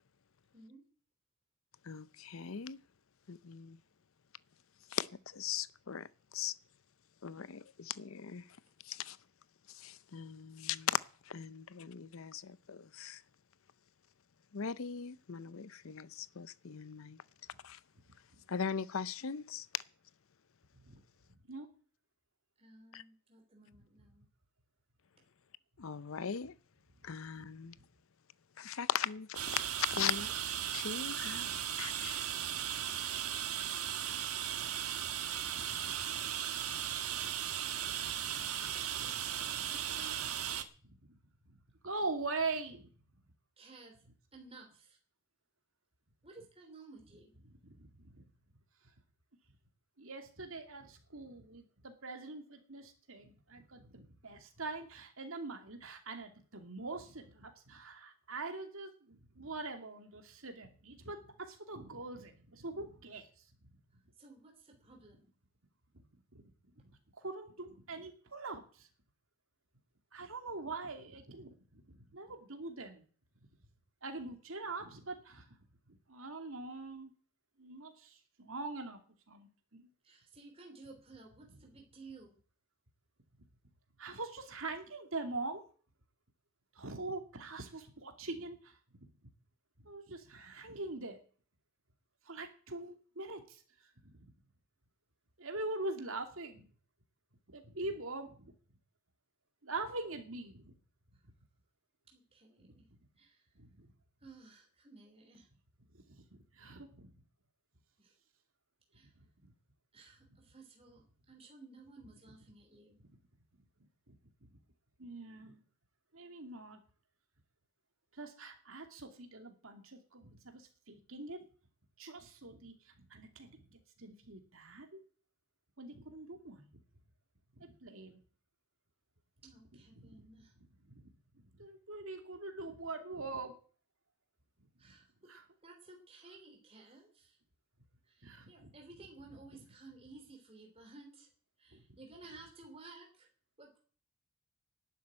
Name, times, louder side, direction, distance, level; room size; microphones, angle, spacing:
voice 1, 1.9-2.8 3.3-3.8 4.9-5.1 5.3-6.1 6.3-6.5 7.2-8.4 8.9-9.2 9.8-11.0 11.3-13.2 14.5-17.2 17.6-17.8 18.5-19.7 22.9-23.0 25.8-26.5 27.0-27.7 28.6-30.3 30.7-31.5 31.8-32.2, left 8 dB, 65° left, 0.6 m, -39 dB
voice 2, 22.6-24.2 38.7-39.1 39.7-40.5 43.6-44.0 44.3-45.0 46.2-47.3 64.2-65.3 80.0-82.4 102.1-102.8 103.2-103.4 104.2-105.5 108.0-108.1 108.9-109.1 109.9-113.0 129.4-130.5 134.8-135.3 135.6-137.4 138.1-141.3 141.6-143.3 143.6-143.8, right 3 dB, 25° right, 3.3 m, -55 dB
sound 1, 29.3-40.6, right 10 dB, 80° right, 1.4 m, -37 dB
voice 3, 35.4-35.9 37.9-38.1 38.5-38.8 39.5-39.7 40.8-41.2 41.5-41.6 41.8-42.9 47.4-48.2 50.0-63.3 65.9-66.0 66.3-66.4 66.8-68.9 70.1-73.0 74.0-75.5 75.9-77.1 77.6-79.0 79.3-79.9 84.0-85.6 86.7-88.7 89.8-91.2 92.3-93.6 94.0-94.3 95.4-96.7 97.5-98.5 99.6-100.8 103.6-103.9 105.9-106.2 106.5-107.1 109.1-109.5 114.1-114.2 114.4-114.5 115.0-115.6 116.1-116.8 118.1-121.4 122.0-122.7 123.1-125.0 125.8-126.7 127.6-128.2 130.0-130.2 130.6-131.1 131.6-133.6 135.3-135.4 138.2-138.7 141.7-141.8, right 3 dB, 65° right, 2.6 m, -43 dB
12.0 x 8.4 x 9.8 m
head